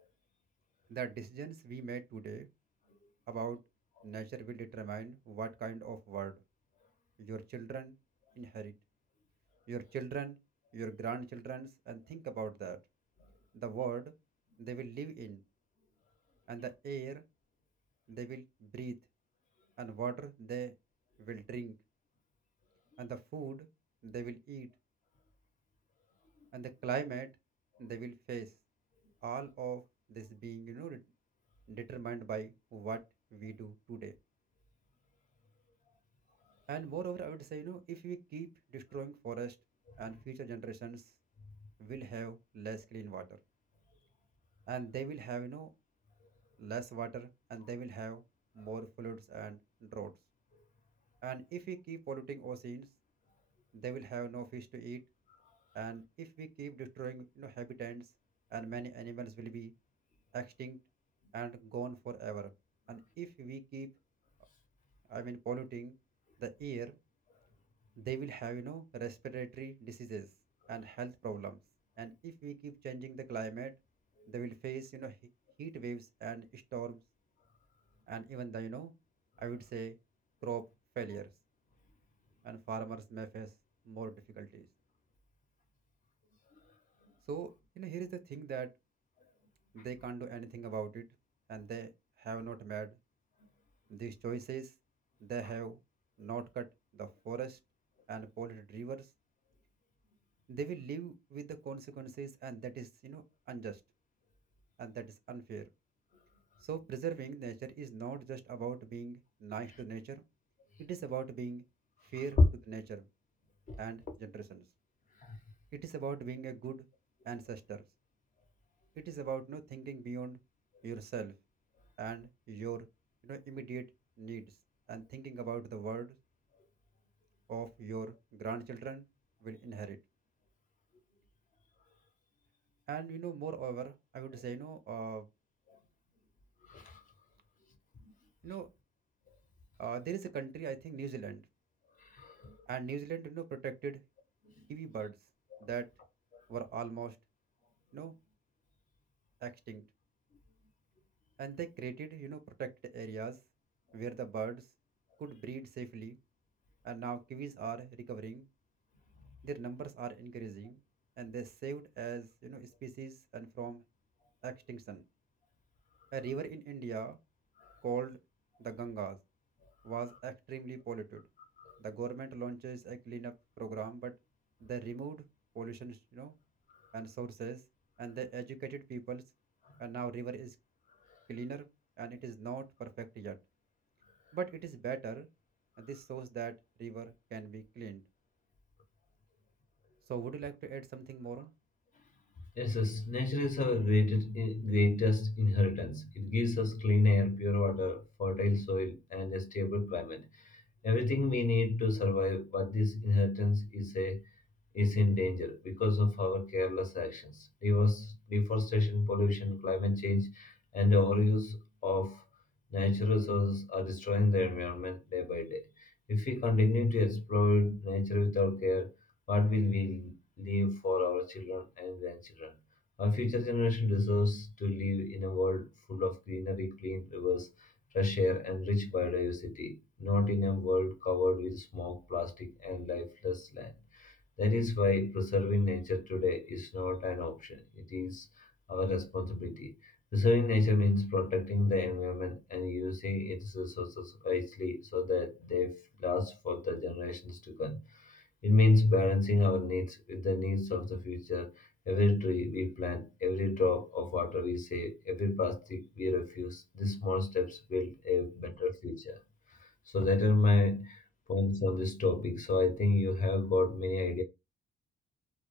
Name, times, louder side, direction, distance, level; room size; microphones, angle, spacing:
voice 1, 0.9-2.5 3.3-3.6 4.0-6.4 7.2-8.0 8.4-8.7 9.7-10.4 10.7-12.8 13.5-14.1 14.6-15.4 16.5-17.2 18.1-18.9 19.8-20.7 21.2-21.7 23.0-23.7 24.0-24.7 26.5-27.3 27.8-28.5 29.2-29.8 30.1-31.0 31.7-33.0 33.3-34.1 36.7-39.6 40.0-41.0 41.8-43.3 44.7-45.7 46.6-48.2 48.5-50.1 51.2-52.9 53.7-55.0 55.7-58.1 58.5-59.7 60.3-60.8 61.3-62.5 62.9-63.9 65.1-65.9 66.4-67.0 68.0-70.3 70.7-71.6 72.0-73.7 74.3-75.2 75.6-77.0 78.1-78.9 79.4-80.0 80.4-80.6 81.0-81.3 82.4-83.5 83.9-84.7 87.3-87.5 87.8-88.7 89.7-91.1 91.5-91.9 92.2-93.0 93.9-94.7 95.2-95.8 96.2-96.7 96.9-97.6 98.1-99.1 100.5-103.8 104.8-105.6 106.6-110.2 110.8-111.6 112.1-112.4 112.7-113.1 113.8-114.6 115.7-116.8 117.2-117.8 119.0-120.4 120.8-121.3 122.0-122.9 123.2-123.8 124.2-124.5 124.9-126.2 127.5-129.1 129.4-130.0 132.9-135.3 138.4-138.7 139.8-141.4 142.7-144.0 144.7-145.2 145.6-145.9 146.5-147.2 147.9-148.1 149.4-149.8 151.4-153.4 153.9-154.7 155.2-156.2 156.8-158.5 159.4-160.8 161.2-163.8 164.4-165.0 166.1-167.2 167.8-168.2 168.6-169.2 169.8-171.2 171.8-174.1 174.6-175.3 175.5-176.3 176.9-177.6 178.0-179.2 179.8-180.6 181.3-181.7 182.0-183.4 184.3-185.3 185.8-186.5 186.8-188.0 190.1-191.5, right 6 dB, 55° right, 0.4 m, -41 dB
voice 2, 136.6-137.0 142.1-142.5 145.5-145.7 167.6-167.7 171.6-171.7 185.8-185.9 192.6-204.2 204.7-212.2 212.7-218.9 219.3-222.6 223.0-227.7 227.9-259.2 259.6-261.0 261.3-264.2, left 2 dB, 40° left, 0.6 m, -30 dB
2.1 x 2.0 x 3.0 m
cardioid pair, 90°, 20 cm